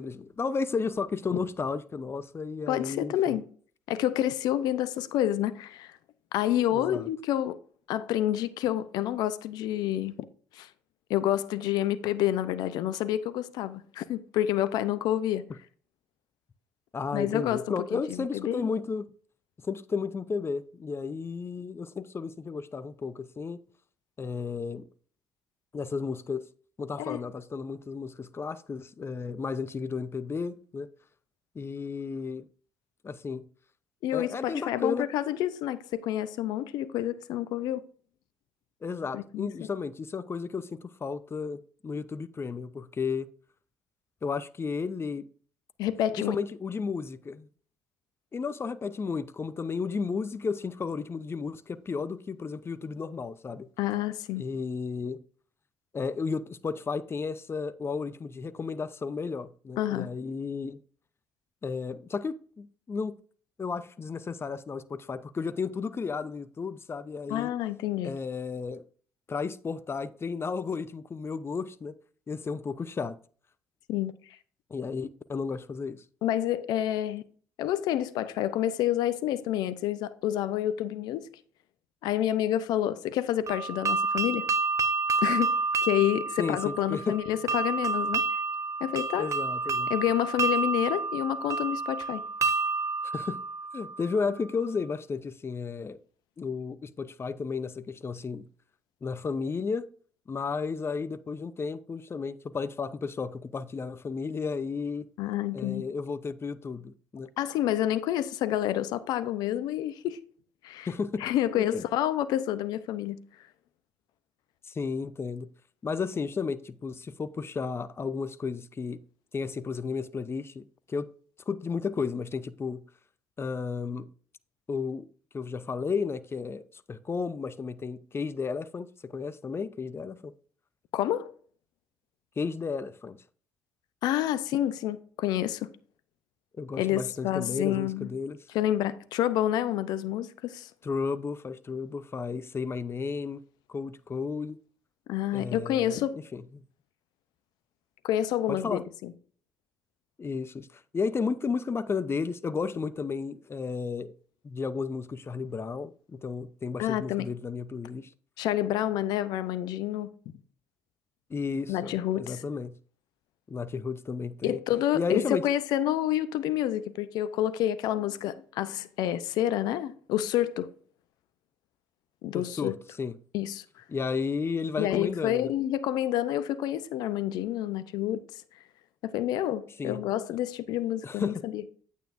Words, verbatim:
Talvez seja só questão nostálgica nossa, e Pode ser aí, também. enfim. É que eu cresci ouvindo essas coisas, né? Aí hoje Exato. que eu aprendi que eu, eu não gosto de. Eu gosto de M P B, na verdade. Eu não sabia que eu gostava, porque meu pai nunca ouvia. Ah, Mas eu entendi. gosto um Pronto, pouquinho eu de sempre escutei M P B. muito, eu sempre escutei muito M P B. E aí eu sempre soube assim que eu gostava um pouco, assim, é, dessas músicas. Como eu tava falando, ela tá escutando muitas músicas clássicas, é, mais antigas do M P B, né? E assim, E o é, é bem Spotify é bom por bacana. causa disso, né? Que você conhece um monte de coisa que você nunca ouviu. Vai Exato. E conhecer. justamente, isso é uma coisa que eu sinto falta no YouTube Premium, porque eu acho que ele, Repete muito. principalmente o de música, e não só repete muito, como também o de música, eu sinto que o algoritmo de música é pior do que, por exemplo, o YouTube normal, sabe? Ah, sim. E é, o Yout- Spotify tem essa, o algoritmo de recomendação melhor, né? E Aham. aí, é, só que não, eu acho desnecessário assinar o Spotify, porque eu já tenho tudo criado no YouTube, sabe? E aí, Ah, entendi. é, para exportar e treinar o algoritmo com o meu gosto, né? Ia ser um pouco chato. Sim. E aí, eu não gosto de fazer isso. Mas é, eu gostei do Spotify. Eu comecei a usar esse mês também. Antes eu usa- usava o YouTube Music. Aí minha amiga falou: Você quer fazer parte da nossa família? Que aí você Sim, paga o sim, plano porque... família, você paga menos, né? Aí eu falei: Tá. Exato, Eu exato. ganhei uma família mineira e uma conta no Spotify. Teve uma época que eu usei bastante, assim, é, o Spotify também nessa questão, assim, na família, mas aí depois de um tempo, justamente, eu parei de falar com o pessoal que eu compartilhava a família, e aí Ah, entendi. é, eu voltei pro YouTube, né? Ah, sim, mas eu nem conheço essa galera. Eu só pago mesmo e eu conheço só uma pessoa da minha família. Sim, entendo. Mas assim, justamente, tipo, se for puxar algumas coisas que tem, assim, por exemplo, nas minhas playlists, que eu escuto de muita coisa, mas tem, tipo, ahn, o que eu já falei, né, que é Super Combo, mas também tem Cage the Elephant, você conhece também? Cage the Elephant? Como? Cage the Elephant. Ah, sim, sim, conheço. Eu gosto Eles bastante também das músicas fazem. Deixa deles. eu lembrar. Trouble, né? Uma das músicas. Trouble, faz Trouble, faz Say My Name, Cold Cold, Ah, eu é, conheço. enfim, Conheço pode algumas falar. deles, sim. Isso, isso. E aí tem muita música bacana deles. Eu gosto muito também é, de algumas músicas do Charlie Brown. Então tem bastante Ah, música dele também. na minha playlist. Charlie Brown, Mané, Armandinho, Nat Isso, Roots. exatamente. Nat Roots também E tem. tudo E aí, isso eu justamente, conheci no YouTube Music, porque eu coloquei aquela música As- é, Cera, né? O Surto, o do surto, Surto. sim. Isso. E aí ele vai E aí recomendando, né? foi recomendando, aí eu fui conhecendo Armandinho, Nat Roots. Eu falei, meu, eu Sim. gosto desse tipo de música, eu nem sabia.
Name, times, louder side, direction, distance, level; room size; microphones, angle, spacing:
voice 1, 0.0-3.4 6.7-7.1 16.9-19.1 19.6-23.6 24.2-24.8 25.7-26.4 26.8-30.9 31.5-32.5 33.0-33.4 34.1-35.1 38.8-43.3 44.2-45.3 46.2-47.5 48.3-53.7 54.4-55.2 55.9-60.8 61.6-63.2 63.6-67.5 68.0-68.8 69.3-71.9 72.3-73.2 74.7-76.0 86.4-87.4 89.2-89.9 93.0-93.4 93.7-96.0 96.4-98.5 99.0-99.9 100.3-105.1 105.5-107.3 110.8-111.2 111.6-111.8 114.6-115.5 115.8-119.0 119.3-121.1 121.5-122.8 123.4-124.1 124.7-125.1 125.3-130.3 132.4-133.2 136.6-138.4 140.8-143.4 143.7-144.6 145.3-146.6 148.5-148.8 150.2-154.1 154.4-158.1 161.3-162.7 163.5-164.6 164.9-165.4 172.3-173.2 173.9-175.5 179.8-180.0 181.0-181.4, left 5 dB, 35° left, 0.7 m, -33 dB
voice 2, 2.7-3.4 3.9-6.0 6.3-7.6 7.9-10.2 10.5-10.7 11.1-15.5 17.1-17.6 17.9-18.7 27.0-27.2 34.0-37.8 39.1-39.7 45.8-46.4 53.8-54.5 59.8-60.1 67.3-68.1 73.9-74.1 76.2-77.2 77.6-81.3 82.0-84.5 85.2-88.4 88.8-89.3 89.9-92.2 105.2-105.8 107.4-110.2 110.6-110.9 111.2-113.2 130.9-131.3 134.0-135.7 136.8-138.1 138.5-140.7 145.1-146.1 148.0-149.1 156.8-157.3 158.4-160.1 161.7-162.4 164.4-170.7 172.2-172.7 173.3-173.6 174.8-178.2 179.0-181.6, left 12 dB, 70° left, 0.7 m, -28 dB
sound 1, 83.5-94.3, right 3 dB, 45° right, 0.9 m, -29 dB
9.0 x 8.2 x 2.6 m
hypercardioid pair, 50°, 7 cm